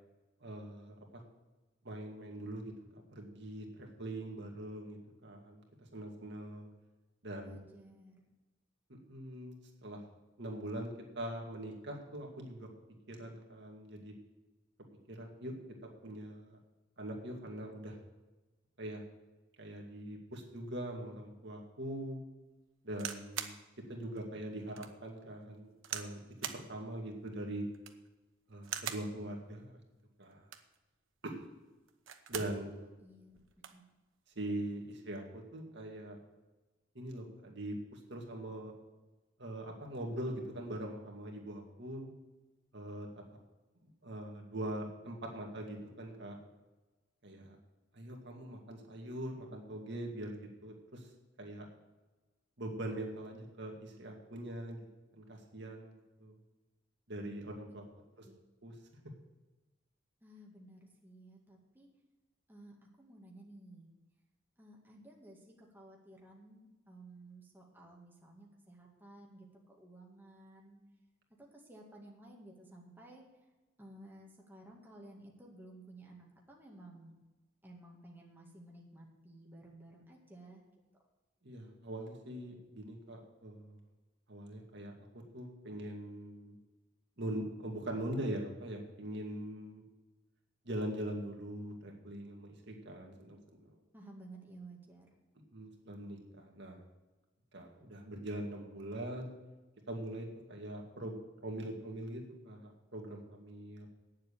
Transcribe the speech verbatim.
eee, apa, main-main dulu gitu Kak, pergi travelling bareng gitu kan, kita seneng-seneng dan Wajar. mhm, setelah enam bulan kita menikah tuh aku juga kepikiran kan, jadi kepikiran, "Yuk kita punya anak yuk," karena udah apa ya, kayak di-push juga sama orang tuaku dan kita juga kayak diharapkan kan, eee, itu pertama gitu dari, eee, kedua keluarga gitu kan. Dan Iya, betul. si istri aku tuh kayak ini loh Kak, di-push terus sama, eee, apa, ngobrol gitu kan bareng sama ibu aku, eee, tatap, eee, dua empat mata gitu kan Kak, kayak, "Ayo kamu makan sayur, makan toge," biar gitu. Terus kayak beban mental aja ke istri akunya gitu kan, kasihan gitu, dari orang tua aku terus Ngerti. di-push. Ah, benar sih ya, tapi, eee, aku mau nanya nih, eee, ada nggak sih kekhawatiran, mmm, soal misalnya kesehatan gitu, keuangan, atau kesiapan yang lain gitu sampai, eee, sekarang kalian itu belum punya anak? Atau memang emang pengen masih menikmati bareng-bareng aja gitu? Iya, awalnya sih gini Kak, eee, awalnya kayak aku tuh pengen nun eee, bukan nunda ya, apa ya, pengen jalan-jalan dulu, travelling sama istri kan, seneng-seneng. Paham banget, iya wajar. Mhm, setelah menikah. Nah, ketika udah berjalan enam bulan, kita mulai tuh kayak pro promil-promil gitu Kak, program hamil.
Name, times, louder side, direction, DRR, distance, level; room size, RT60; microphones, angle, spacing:
voice 1, 0.4-1.2 1.8-6.7 7.2-7.6 8.9-9.5 9.8-10.0 10.4-12.7 13.1-14.1 15.1-15.6 15.8-16.6 17.0-18.0 18.8-19.0 19.6-22.2 22.8-23.5 23.9-26.2 26.5-27.7 28.5-29.8 30.2-30.5 31.2-31.4 32.3-32.9 34.4-36.2 36.9-38.7 39.4-42.1 42.7-43.2 44.0-46.4 47.2-47.6 47.9-51.1 51.4-51.7 52.6-54.9 55.1-56.4 57.1-57.8 58.2-58.3 58.6-58.7 81.4-83.8 84.3-84.9 85.3-86.6 87.2-89.8 90.6-93.4 95.4-96.8 97.5-99.3 99.9-101.2 101.4-103.9, right 1 dB, 60° right, 1 dB, 2.2 m, -42 dB
voice 2, 7.4-8.2 32.6-33.8 58.2-58.4 60.2-61.9 62.5-63.9 64.6-70.8 71.4-73.2 73.8-77.1 77.6-80.6 93.9-95.1, right 1 dB, 10° right, -2 dB, 2.0 m, -55 dB
Airsoft Gun cock, 22.9-23.6 24.2-24.3 24.8-24.9 25.8-26.1 26.4-26.7 27.7-28.1 28.6-29.1 30.3-30.8 31.9-32.6 33.0-33.1 33.3-33.8 34.7-34.9, right 9 dB, 85° right, 1.0 m, -42 dB
9.3 x 7.5 x 8.5 m, 1.2 s
head